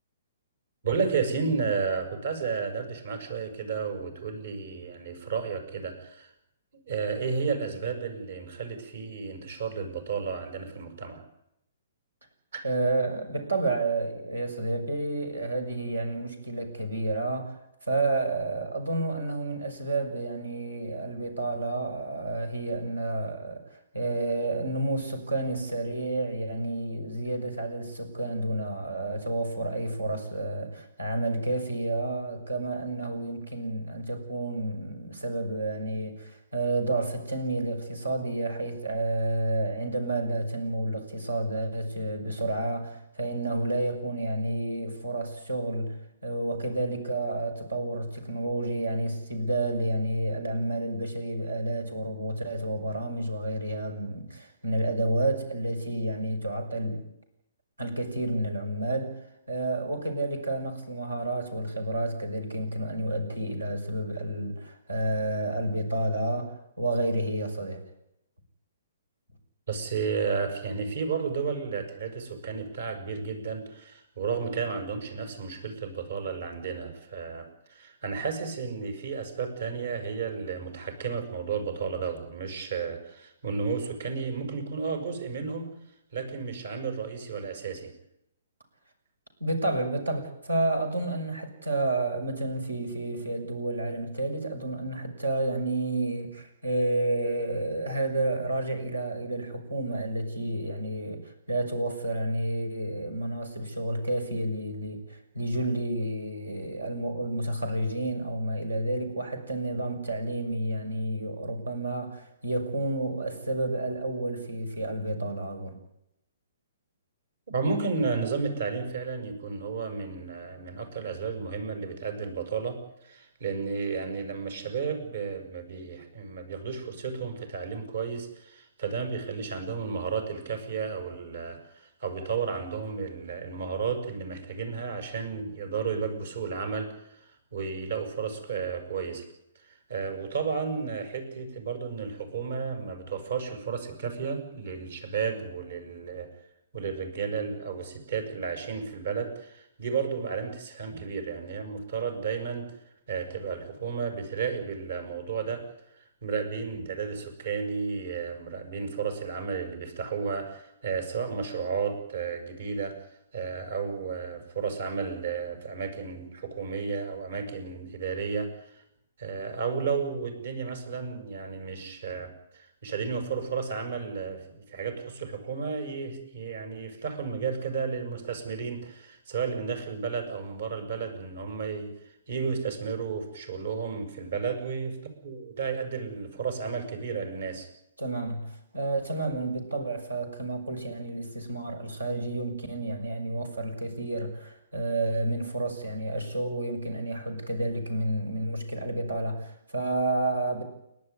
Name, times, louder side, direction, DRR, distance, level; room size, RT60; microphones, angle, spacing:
voice 1, 0.8-6.3 6.9-11.2 12.5-12.7 69.7-85.7 86.1-87.9 117.5-139.3 139.6-146.3 146.7-152.7 153.1-155.6 155.9-163.0 163.3-168.8 169.2-181.9 182.3-187.7, right 5 dB, 65° right, 7 dB, 7.0 m, -32 dB
voice 2, 12.6-17.6 17.9-23.6 23.9-46.0 46.2-57.0 57.8-59.2 59.5-67.8 89.4-115.8 188.0-200.6, right 2 dB, 85° right, 7 dB, 6.4 m, -30 dB
29.5 x 12.0 x 9.7 m, 0.80 s
figure-of-eight pair, 125°, 0 cm